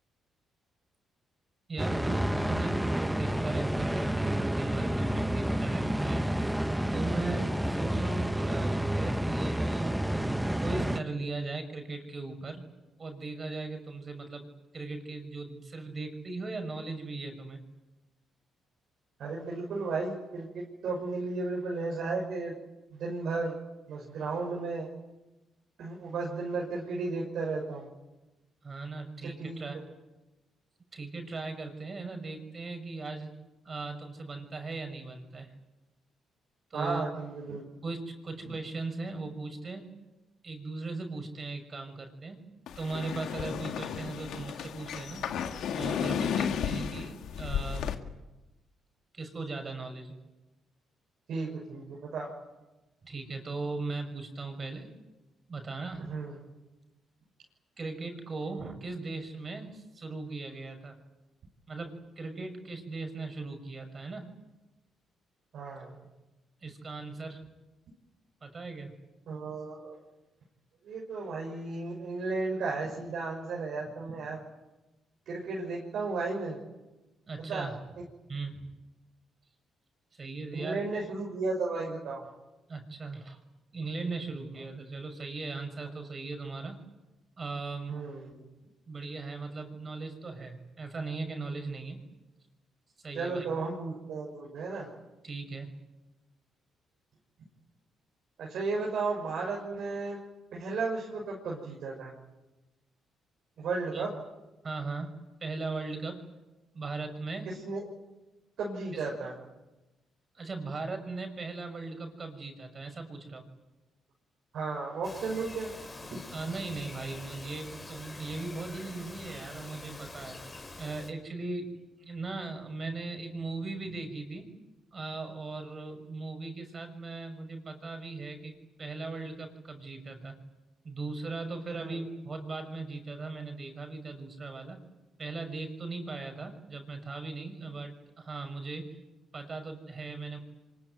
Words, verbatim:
Yeah, and this correction people cannot disconnect and तो मैं सोच रहा हूँ थोड़ा रिफ्रेश किया जाए और क्विज कर लिया जाए क्रिकेट के ऊपर और देखा जाए कि तुमसे मतलब क्रिकेट की जो सिर्फ देखते ही हो या नॉलेज भी है तुम्हें। अरे बिल्कुल भाई, क्रिकेट तो अपने लिए बिल्कुल ऐसा है कि दिन भर बस ग्राउंड में बस दिन भर क्रिकेट ही देखता रहता हूँ। हाँ ना, ठीक है सिटी ट्राई। में। ठीक है ट्राई करते हैं, है ना, देखते हैं कि आज आ, तुमसे बनता है या नहीं बनता है। तो हाँ ठीक है बिल्कुल। कुछ कुछ क्वेश्चंस हैं वो पूछते हैं, एक दूसरे से पूछते हैं, एक काम करते हैं। तुम्हारे पास अगर कोई क्वेश्चन है तो तुम मुझसे पूछ लेना और फिर अपन देखते हैं कि आ, किसको ज़्यादा नॉलेज है। ठीक है ठीक है, बता। ठीक है, तो मैं पूछता हूँ पहले, बताना। हम्म। क्रिकेट को किस देश में शुरू किया गया था, मतलब क्रिकेट किस देश ने शुरू किया था, है ना। हाँ। इसका आंसर पता है क्या। अ, ये तो भाई इंग्लैंड का है, सीधा आंसर है यार। तुमने यार क्रिकेट देखता हूँ भाई मैं। बता। अच्छा। एक- हम्म। सही है यार। इंग्लैंड ने शुरू किया था भाई, बताओ। अच्छा, इंग्लैंड ने शुरू किया था, चलो सही है, आंसर तो सही है तुम्हारा। अम, हम्म। बढ़िया है, मतलब नॉलेज तो है, ऐसा नहीं है कि नॉलेज नहीं है। सही है चलो तो भाई। हम पूछते हैं कुछ, है ना। ठीक है। अच्छा ये बताओ, भारत ने पहला विश्व कप कब जीता था? वर्ल्ड कप हाँ हाँ, पहला वर्ल्ड कप भारत में किसने कब किस, जीता था? अच्छा भारत ने पहला वर्ल्ड कप कब जीता था, ऐसा पूछ रहा हूँ। हाँ, ऑप्शन दो क्या? आ, नहीं नहीं भाई, मुझे तुम ये भी बहुत ही इजी है यार, मुझे पता है एक्चुअली ना। मैंने एक मूवी भी देखी थी, आ, और मूवी के साथ मैं मुझे पता भी है कि पहला वर्ल्ड कप कब जीता था। दूसरा तो फिर अभी हम्म। बहुत बाद में जीता था, मैंने देखा भी था दूसरा वाला। पहला देख तो नहीं पाया था जब मैं था भी नहीं, बट हाँ मुझे पता तो है, मैंने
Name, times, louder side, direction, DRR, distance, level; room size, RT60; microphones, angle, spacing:
voice 1, 1.7-6.3 6.9-10.3 10.6-12.6 13.0-14.5 14.7-17.6 28.6-29.8 30.9-33.3 33.6-35.5 36.7-37.0 37.8-39.9 40.4-42.4 42.8-45.2 45.7-48.0 49.1-50.2 53.0-54.9 55.5-56.1 57.8-61.0 61.7-64.3 66.6-67.4 68.4-68.9 77.3-77.8 78.3-78.6 80.1-80.8 82.7-83.4 83.7-86.8 87.4-88.0 88.9-92.0 93.0-93.5 95.2-95.7 103.9-104.0 104.6-106.2 106.7-107.5 108.9-109.0 110.3-113.4 116.3-120.4 120.8-124.5 124.9-130.4 130.8-134.8 135.2-138.9 139.3-140.4, right 3 dB, 35° right, 6 dB, 6.3 m, -38 dB
sound 1, 1.8-11.0, right 1 dB, 5° right, 1.1 m, -29 dB
voice 2, 19.2-22.5 22.9-23.6 23.9-24.9 25.8-27.9 29.2-29.6 36.7-37.6 51.3-52.3 56.0-56.4 65.5-66.0 69.3-70.0 70.8-74.4 75.3-76.6 77.4-77.7 80.5-82.3 87.9-88.4 93.1-94.9 98.4-100.2 100.5-102.1 103.6-104.1 107.5-107.9 108.6-109.3 114.5-115.7 116.1-116.2 131.8-132.0, right 3 dB, 70° right, -2 dB, 6.0 m, -34 dB
sound 2, 42.7-47.9, left 8 dB, 75° left, 2.0 m, -33 dB
Bird vocalization bird call bird song, 115.0-121.1, left 2 dB, 25° left, 4.8 m, -45 dB
25.0 x 22.5 x 9.7 m, 1.0 s
cardioid pair, 90°, 0 cm